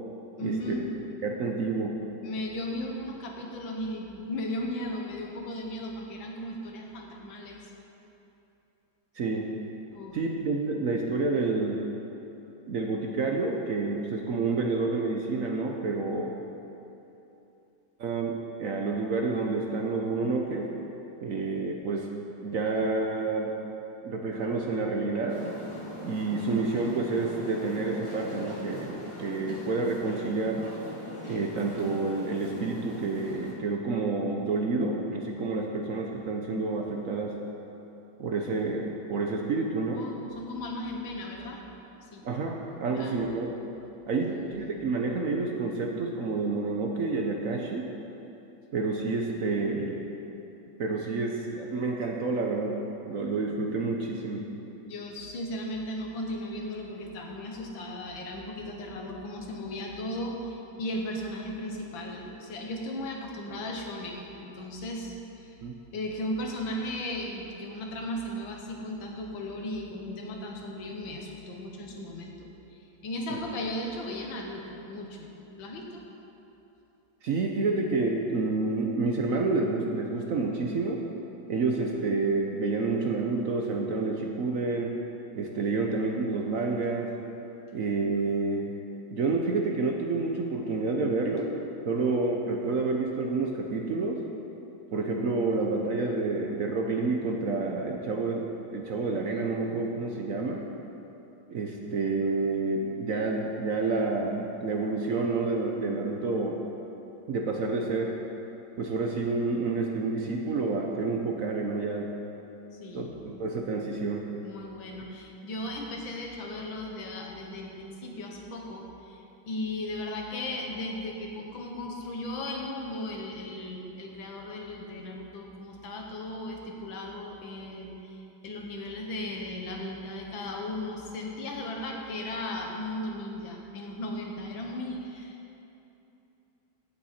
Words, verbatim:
Este, ver contigo. Me, yo vi unos capítulos y me dio miedo, me dio un poco de miedo porque eran como historias fantasmales. Sí, Uf, sí, es la historia del, del boticario, que pues, es como un vendedor de medicina, ¿no? Pero am, a los lugares donde están los mononoques, eh, pues ya reflejándose en la realidad y su misión pues es detener esa parte, ¿no? Que, que pueda reconciliar eh, tanto el, el espíritu que quedó como dolido, así como las personas que están siendo afectadas por ese, por ese espíritu, ¿no? oh, son como almas en pena, ¿verdad? Sí. Ajá, algo Ah, similar. Ahí, fíjate que manejan ahí los conceptos como de Mononoke y Ayakashi, pero sí, este, pero sí es, me encantó, la verdad, lo, lo disfruté muchísimo. yo sinceramente no continué viéndolo porque estaba muy asustada, era un poquito aterrador cómo se movía todo y el personaje principal, o sea, yo estoy muy acostumbrada al shonen, entonces Ujú. eh, que un personaje, que una trama se mueva así con tanto color y con un tema tan sombrío me asustó mucho en su momento. En esa época yo de hecho veía Naruto mucho. ¿Lo has visto? Sí, fíjate que mm, mis hermanos les, gus- les gusta muchísimo. Ellos este, veían mucho Naruto, se aventaron el Shippuden, este, leyeron también los mangas. Eh, yo no, fíjate que no tuve mucha oportunidad de verlo, solo recuerdo haber visto algunos capítulos, por ejemplo, las batallas de, de Rock Lee contra el Chavo, el Chavo de la Arena, no me acuerdo cómo se llama. Este, ya, ya la, la evolución, ¿no? de, de Naruto de pasar de ser, pues ahora sí, un, un, este, un discípulo a ser un Hokage, ¿no? Ya to- Sí, toda esa transición. muy bueno. Yo empecé de hecho a verlo desde, desde el principio, hace poco, y de verdad que desde que co- como construyó el mundo, el, el, el creador del, de Naruto, como estaba todo estipulado eh, en los niveles de, de la habilidad de cada uno, sentías de verdad que era un mundo ninja en los noventa, era muy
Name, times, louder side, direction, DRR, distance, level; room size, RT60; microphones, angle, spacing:
voice 1, 0.4-0.9 2.2-7.7 9.9-10.2 39.9-41.6 42.1-42.2 42.8-43.2 44.2-44.7 54.9-65.6 65.9-75.3 75.6-76.0 112.7-113.1 114.4-135.4, left 1 dB, 70° left, 1 dB, 1.9 m, -36 dB
voice 2, 1.2-1.9 9.2-9.5 10.1-11.8 12.7-16.3 18.0-20.7 21.2-22.1 22.4-23.5 24.0-25.4 26.0-30.6 31.2-37.4 38.2-40.0 42.2-43.7 44.1-47.9 48.7-50.1 50.8-52.8 53.1-54.5 65.6-65.8 73.3-73.4 77.2-81.0 81.5-85.0 85.3-87.1 87.7-88.7 89.1-91.6 91.8-94.2 94.9-100.6 101.5-106.6 107.3-108.1 108.8-112.1 112.9-114.3, right 3 dB, 60° right, 1 dB, 0.8 m, -29 dB
sound 1, 25.3-33.5, equal, 15° left, 1.2 m, -41 dB
16.0 x 7.5 x 4.3 m, 2.9 s
omnidirectional pair, 2.2 m